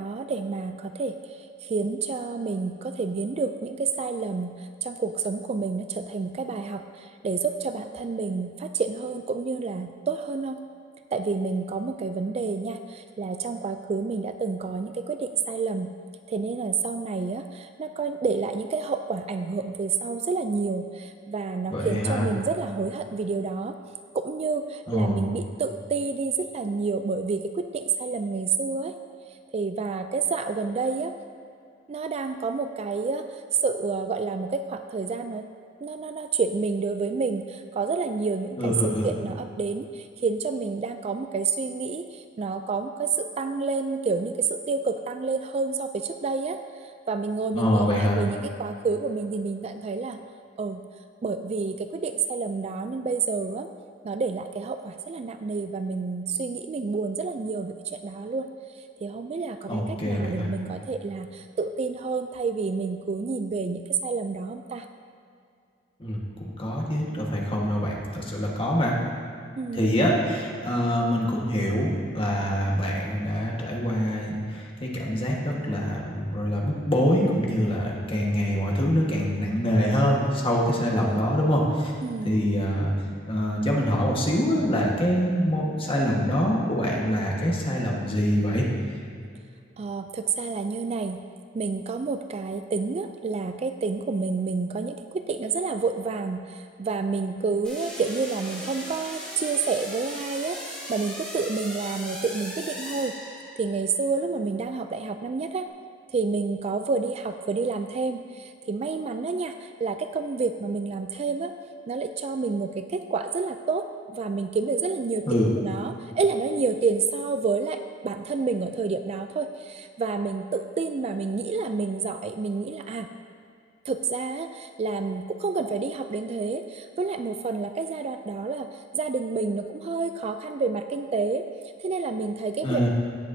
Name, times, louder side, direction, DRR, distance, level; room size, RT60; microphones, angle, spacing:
voice 1, 0.0-10.6 11.1-15.9 16.3-23.7 24.1-28.9 29.5-31.1 31.9-35.5 35.8-46.6 47.1-50.2 50.6-50.8 51.2-53.7 54.0-58.5 58.8-64.9 69.6-70.0 80.7-81.2 82.0-82.3 89.8-91.2 91.5-103.2 103.6-105.7 106.1-111.5 111.9-115.3 115.6-123.1 123.9-128.7 128.9-131.4 131.8-132.9, right 4 dB, 35° right, 8 dB, 0.3 m, -29 dB
voice 2, 21.7-22.3 24.9-25.2 38.6-39.1 47.5-48.2 59.7-60.5 66.0-68.9 69.7-81.9 82.2-82.9 83.3-88.6 115.3-115.5 132.6-132.9, equal, 30° left, -2 dB, 1.4 m, -25 dB
sound 1, 97.6-103.9, equal, 5° left, 2.4 m, -38 dB
17.5 x 6.3 x 2.7 m, 2.4 s
head